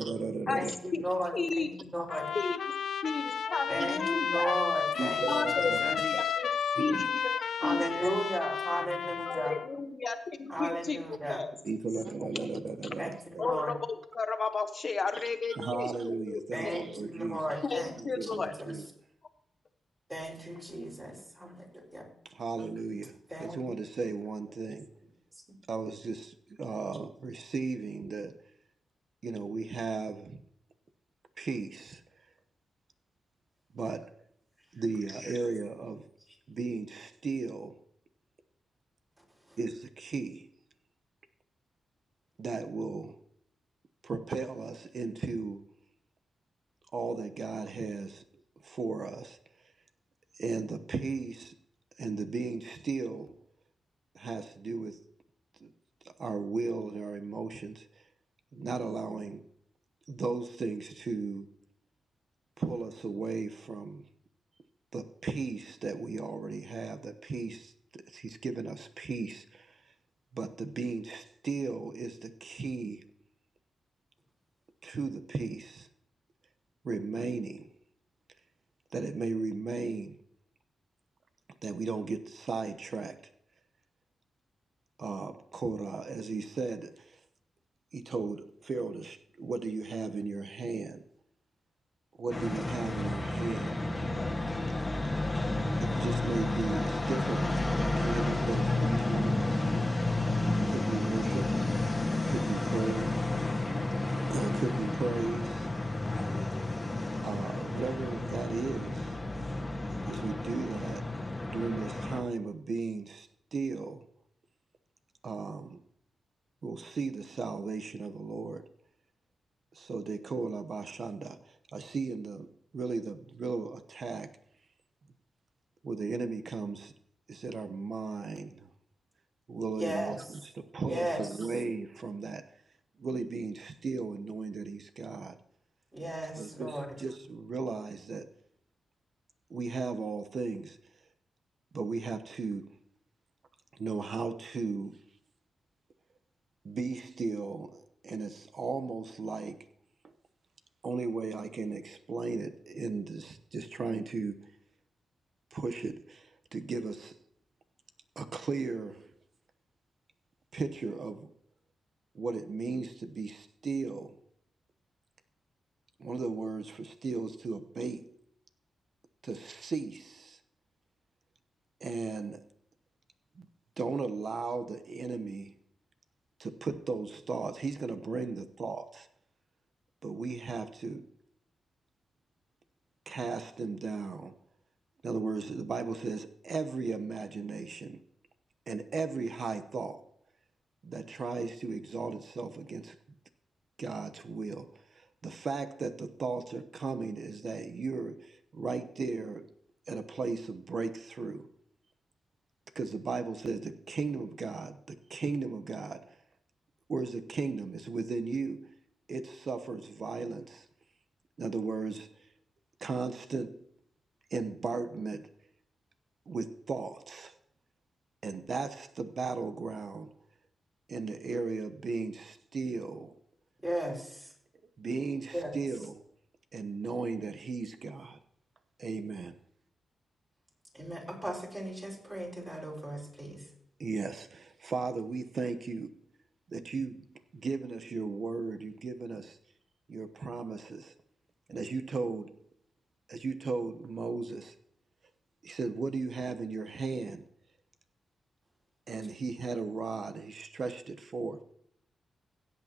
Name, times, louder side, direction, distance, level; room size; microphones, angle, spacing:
voice 1, 0.0-0.7 3.9-4.0 5.0-6.3 6.8-7.1 11.6-13.5 15.1-15.2 15.5-17.4 18.0-18.9 22.3-24.9 25.7-28.4 29.2-30.4 31.4-32.0 33.7-34.1 34.7-36.1 36.5-37.8 39.6-40.5 42.4-43.2 44.0-45.6 46.9-48.2 48.6-49.4 50.3-51.6 52.0-53.4 54.1-55.1 55.6-55.7 56.0-57.9 58.5-59.4 60.1-61.5 62.6-64.0 64.9-69.7 70.3-73.1 74.8-75.9 76.8-77.7 78.9-80.2 81.6-83.2 85.0-87.2 87.9-91.0 92.2-93.9 95.8-99.6 100.7-101.6 102.3-103.3 104.3-105.7 107.2-109.2 110.1-111.1 111.5-114.1 115.2-115.8 116.6-118.7 119.7-124.3 125.8-126.9 127.3-128.7 129.5-130.2 130.6-132.4 133.0-135.4 136.4-138.3 139.5-140.8 141.7-142.8 143.8-145.0 146.6-149.6 150.0-150.1 150.8-154.5 155.5-157.2 158.2-159.1 160.5-161.3 162.1-164.2 166.0-168.1 169.2-170.4 171.8-172.4 173.4-173.5 173.8-175.5 176.4-179.1 180.0-181.1 183.1-184.4 185.0-188.0 188.7-190.0 190.8-193.0 193.8-199.5 199.9-201.5 202.7-206.2 206.9-208.7 209.1-210.6 211.4-212.1 212.8-213.6 214.3-215.3 216.3-217.3 218.2-220.1 220.9-223.1 224.8-226.0 226.5-228.2 228.8-229.4 233.8-236.0 236.5-237.1 237.3-239.4 239.9-240.9 241.5-242.4 243.1-244.5 245.4-247.3 248.9-251.4, right 4 dB, 60° right, 0.9 m, -36 dB
voice 2, 0.5-2.2 3.7-5.3 5.5-6.0 7.6-9.6 10.5-11.5 13.0-13.1 13.4-13.8 16.5-18.8 20.1-22.0 23.3-23.6 35.1-35.4 39.5-39.6 129.8-130.3 130.9-131.5 135.9-136.9 223.6-224.3 225.3-225.5 230.7-233.5, right 1 dB, 20° right, 5.2 m, -36 dB
voice 3, 1.3-1.7 2.3-2.6 3.0-4.5 5.3-6.5 6.8-7.8 9.3-11.0 11.3-11.5 13.4-13.8 14.1-16.8 17.6-18.5, left 4 dB, 50° left, 1.2 m, -33 dB
Trumpet, 2.1-9.7, left 7 dB, 75° left, 0.5 m, -32 dB
sound 1, 92.3-112.2, left 2 dB, 20° left, 1.5 m, -31 dB
16.5 x 8.4 x 2.9 m
cardioid pair, 65°, 0 cm